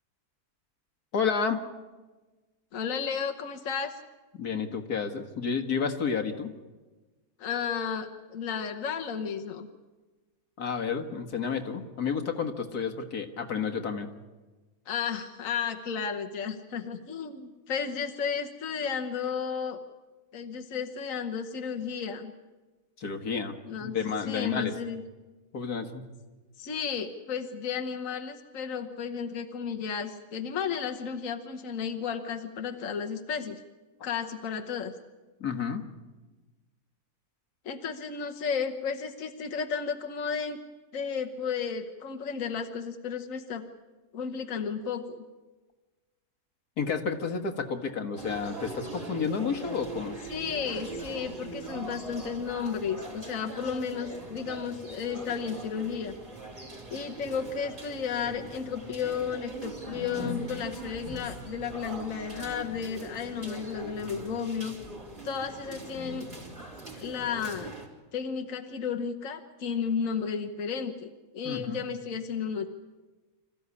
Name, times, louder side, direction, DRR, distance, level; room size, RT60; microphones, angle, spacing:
voice 1, 1.1-1.6 4.4-6.5 10.6-14.1 23.0-24.7 25.5-26.0 35.4-35.9 46.8-50.2 71.5-71.8, left 6 dB, 75° left, 6 dB, 2.1 m, -31 dB
voice 2, 2.7-3.9 7.4-9.7 14.9-19.8 20.3-22.3 23.6-23.9 24.3-25.0 26.6-33.6 34.0-34.9 37.6-40.6 40.9-43.6 44.1-45.2 50.3-56.1 56.9-64.8 65.2-66.3 66.9-67.7 68.1-72.7, left 6 dB, 60° left, 4 dB, 1.5 m, -33 dB
sound 1, 48.2-67.9, right 2 dB, 40° right, 4.4 m, -41 dB
26.5 x 15.0 x 9.7 m, 1.2 s
omnidirectional pair, 1.7 m